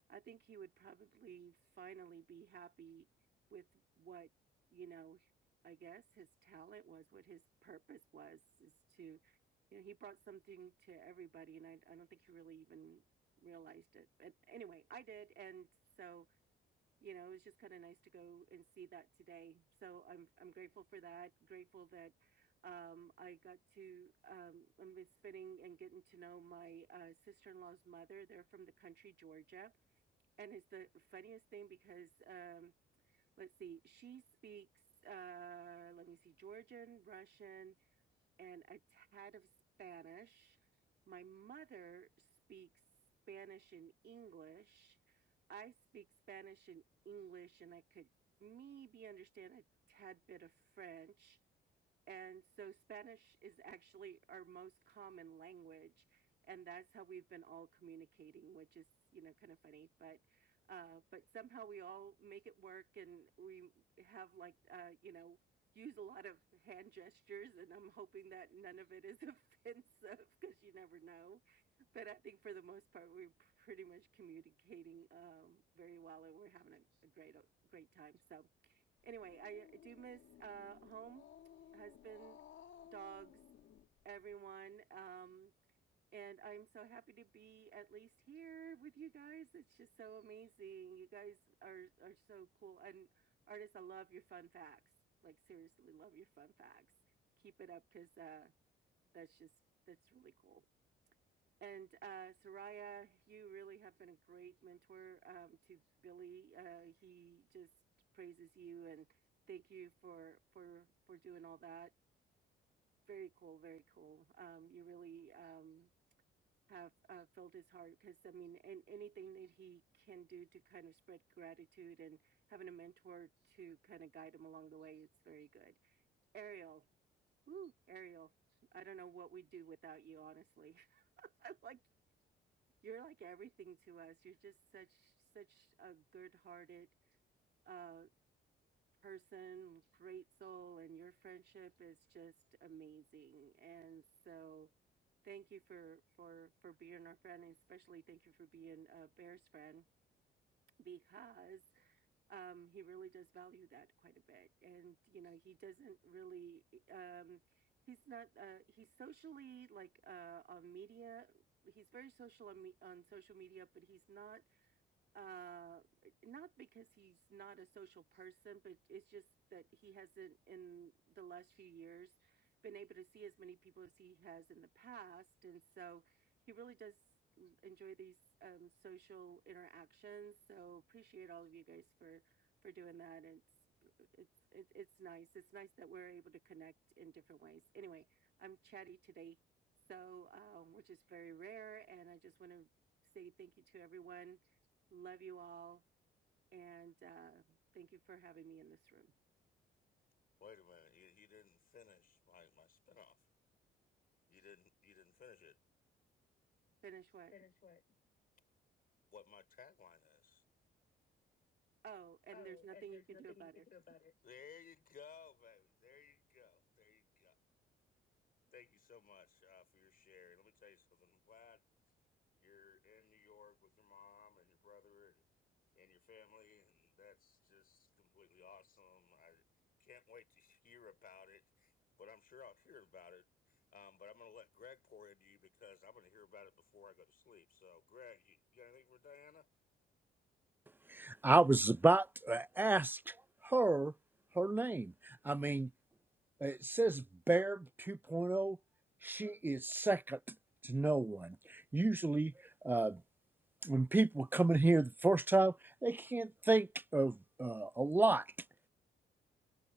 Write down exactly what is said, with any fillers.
I think he would probably finally be happy with what, you know, I guess his talent was, what his purpose was, is to, you know, he brought something to everybody, and I, I don't think he really even realized it. But anyway, I did, and so, you know, it was just kind of nice to go and see that today. So I'm I'm grateful for that, grateful that um, I got to, um, I'm spending and getting to know my uh, sister-in-law's mother. They're from the country, Georgia. And it's the funniest thing because, um, let's see, she speaks, uh, let me see, Georgian, Russian, and a tad of Spanish. My mother speaks Spanish and English. I speak Spanish and English, and I could maybe understand a tad bit of French. And so Spanish is actually our most common language, and that's how we've been all communicating, which is, you know, kind of funny. But uh, but somehow we all make it work, and we have, like, uh, you know, use a lot of hand gestures, and I'm hoping that none of it is offensive, because you never know. But I think for the most part, we're pretty much communicating um, very well, and we're having a, a great, a great time. So anyway, I do miss uh, home, husband, dogs, everyone. Um, and I'm so happy to be at least here with you guys. It's just so amazing. You guys are, are so cool. And artists, I love your fun facts. Like, seriously, love your fun facts. Keep it up, because uh, that's just, that's really cool. And uh, Soraya, you really have been a great mentor um, to Billy. Uh, he just praises you, and thank you for, for, for doing all that. Very cool, very cool. Um, you really um, have uh, filled his heart, because, I mean, and anything that he can do to kind of spread gratitude and having a mentor to kind of guide him along the way, it's very good. Ariel, woo, Ariel, I don't know what we'd do without you, honestly. Like, you're like everything to us. You're just such such a good-hearted uh, person, great soul, and your friendship is just amazing. And so, thank you for for for being our friend, and especially thank you for being uh, Bear's friend, because um, he really does value that quite a bit. And you know, he doesn't really. Um, He's not, uh, he's socially, like, uh, on media, he's very social on, me on social media, but he's not, uh, not because he's not a social person, but it's just that he hasn't, in the last few years, been able to see as many people as he has in the past, and so he really does enjoy these um, social interactions, so appreciate all of you guys for, for doing that, and it's, It, it's nice. It's nice that we're able to connect in different ways. Anyway, I'm chatty today, so um, which is very rare, and I just want to say thank you to everyone. Love you all, and uh, thank you for having me in this room. Wait a minute. You, you didn't finish my, my spinoff. You didn't. You didn't finish it. Finish what? Finish what? What my tagline is. Oh, and oh, there's nothing, and there's you, can nothing do about you can do about it. There you go, baby. There you go. There you go. Thank you so much uh, for your share. Let me tell you something. I'm glad you're in New York with your mom and your brother and, and your family, and that's just completely awesome. I can't wait to hear about it, but I'm sure I'll hear about it. Um, but I'm going to let Greg pour into you, because I'm going to hear about it before I go to sleep. So, Greg, you, you got anything for Diana? I was about to ask her her name. I mean, it says Bear two point oh. She is second to no one. Usually, uh, when people come in here the first time, they can't think of uh, a lot.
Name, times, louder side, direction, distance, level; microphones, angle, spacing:
voice 1, 0.1-3.1 3.5-3.7 4.0-4.3 4.7-5.3 5.6-9.4 9.7-13.0 13.4-15.7 16.0-16.3 17.0-29.7 30.4-32.7 33.1-34.7 35.0-37.8 38.4-39.5 39.8-40.6 41.1-42.1 42.5-42.7 43.3-45.2 45.5-48.1 48.4-51.4 52.1-58.8 59.1-65.4 65.7-71.6 71.9-81.3 81.7-82.4 82.9-83.4 84.0-85.5 86.1-94.8 95.2-96.9 97.4-98.5 99.1-99.5 99.9-100.6 101.6-107.7 108.1-109.1 109.5-111.9 113.1-115.9 116.7-126.0 126.3-126.9 127.5-128.3 128.7-131.8 132.8-136.9 137.6-138.1 139.0-142.3 142.6-144.7 145.2-149.9 150.8-152.0 152.3-161.3 161.6-164.7 165.1-177.0 177.4-183.4 183.8-189.4 189.9-192.7 193.1-194.4 194.9-195.8 196.5-199.1 206.8-207.3 211.8-213.6, right 8 dB, 55° right, 2.8 m, -54 dB
Growling, 79.0-84.3, left 10 dB, 70° left, 2.4 m, -60 dB
voice 2, 200.4-203.2 204.3-205.6 207.3-207.8 209.1-210.4 212.3-217.4 218.5-221.6 222.4-225.2 225.7-229.4 229.8-231.7 232.0-239.5, left 6 dB, 45° left, 4.8 m, -60 dB
voice 3, 240.9-243.1 243.4-243.9 244.4-245.7 246.4-248.6 249.0-250.2 250.6-252.3 252.6-253.0 253.6-255.6 255.8-258.2, right 2 dB, 10° right, 0.3 m, -32 dB
cardioid pair, 90°, 20 cm